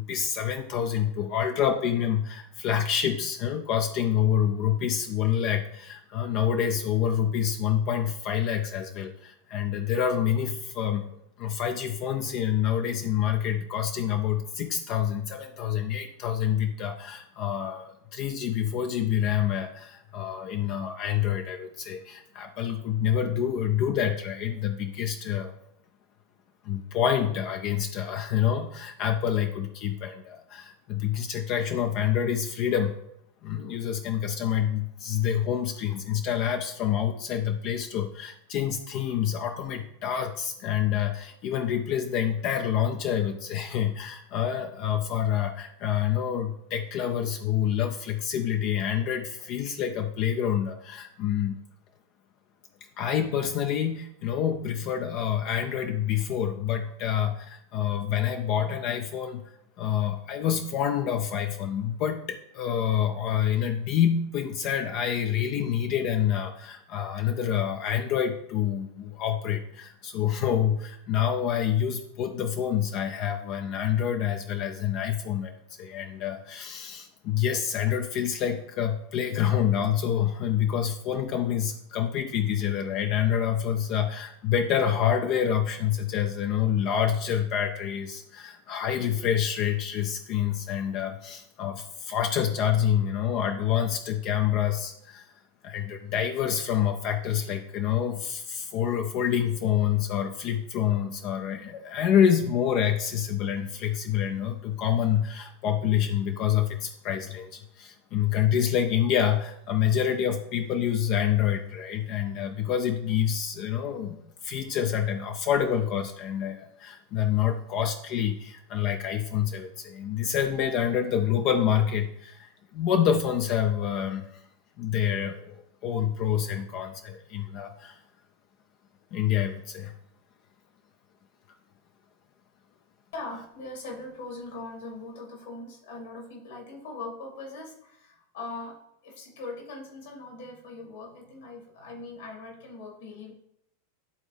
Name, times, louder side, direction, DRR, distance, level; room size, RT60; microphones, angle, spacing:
voice 1, 0.0-11.1 11.4-25.5 26.6-32.9 33.4-51.6 53.0-59.4 59.8-95.3 95.6-124.4 124.8-128.0 129.1-129.9, left 9 dB, 45° left, 5 dB, 0.5 m, -27 dB
voice 2, 133.1-143.3, left 3 dB, 70° left, -1 dB, 2.3 m, -41 dB
11.0 x 3.8 x 3.3 m, 0.76 s
figure-of-eight pair, 90°, 0 cm